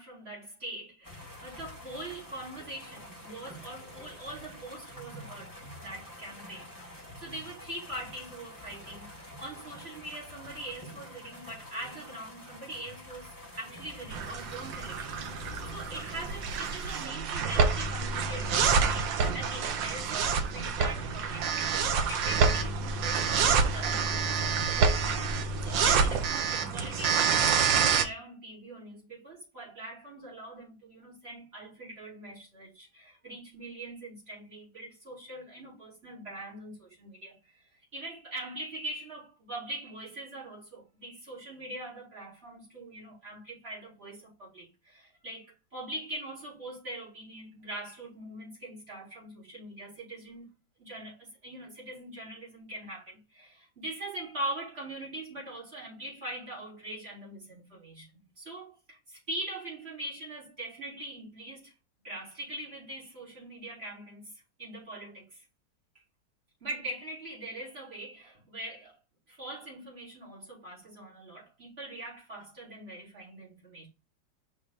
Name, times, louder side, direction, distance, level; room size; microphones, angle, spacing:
voice 1, 0.0-9.1 9.4-37.6 37.9-50.5 50.8-61.7 62.0-64.3 64.6-65.4 66.6-69.0 69.3-73.9, right 1 dB, 30° right, 4.1 m, -42 dB
sound 1, 1.0-17.1, left 1 dB, 10° right, 2.4 m, -47 dB
sound 2, 14.1-28.1, right 5 dB, 75° right, 1.5 m, -27 dB
5.7 x 5.2 x 3.9 m
omnidirectional pair, 2.1 m